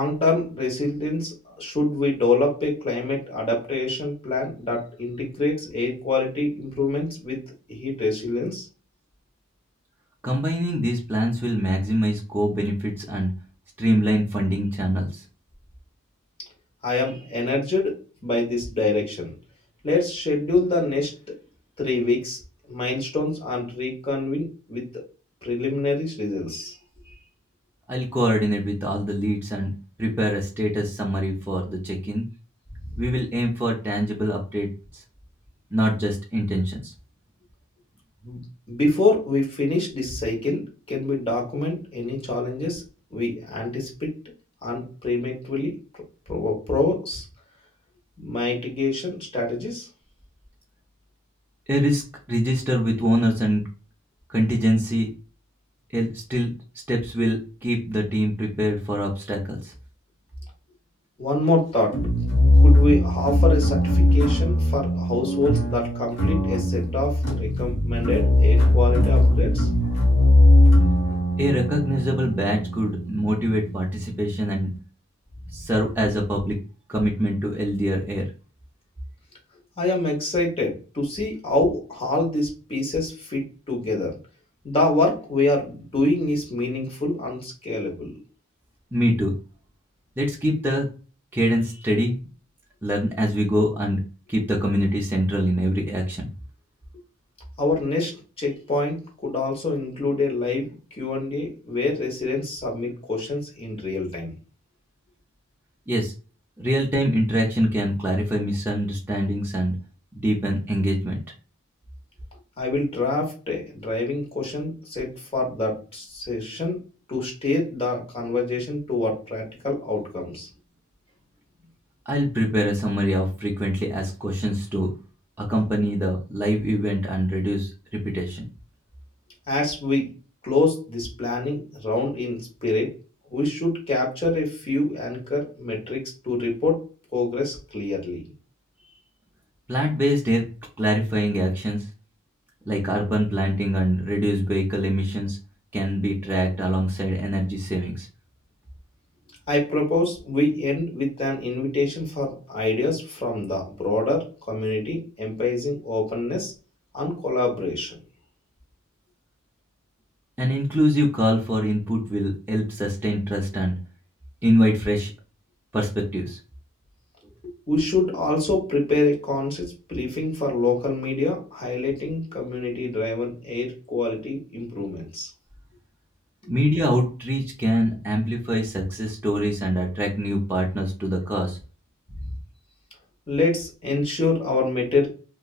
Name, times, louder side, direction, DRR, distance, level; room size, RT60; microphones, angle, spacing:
voice 1, 0.0-7.4 7.7-8.7 16.8-17.9 18.2-19.3 19.8-21.1 21.8-22.4 22.7-25.0 25.4-26.7 38.2-38.4 38.7-42.8 43.1-44.1 44.6-45.7 46.3-47.2 48.2-49.9 61.2-62.1 62.6-69.7 79.8-84.2 84.6-88.2 97.6-100.7 101.0-104.3 112.6-116.8 117.1-120.5 129.5-130.1 130.4-132.9 133.3-136.9 137.1-138.2 149.5-156.5 156.9-158.0 167.4-175.3 182.2-182.3 183.3-185.1, left 2 dB, 25° left, -1 dB, 0.9 m, -25 dB
voice 2, 10.2-13.3 13.8-15.2 27.9-29.7 30.0-32.3 33.0-34.7 34.9-35.0 35.7-36.9 51.7-52.0 52.3-53.6 54.3-55.1 55.9-56.5 56.9-59.7 71.4-74.7 75.5-76.6 76.9-78.3 88.9-89.3 90.2-90.9 91.3-92.3 92.8-94.0 94.3-96.3 105.9-106.1 106.6-109.8 110.1-111.2 122.1-124.9 125.4-128.4 139.7-140.4 140.8-141.9 142.7-145.4 145.7-148.1 160.4-163.8 164.4-165.1 165.7-166.4 176.5-181.6, equal, 10° right, -3 dB, 0.4 m, -24 dB
sound 1, 61.9-74.8, left 1 dB, 50° left, 1.2 m, -19 dB
2.9 x 2.4 x 2.3 m, 0.35 s
head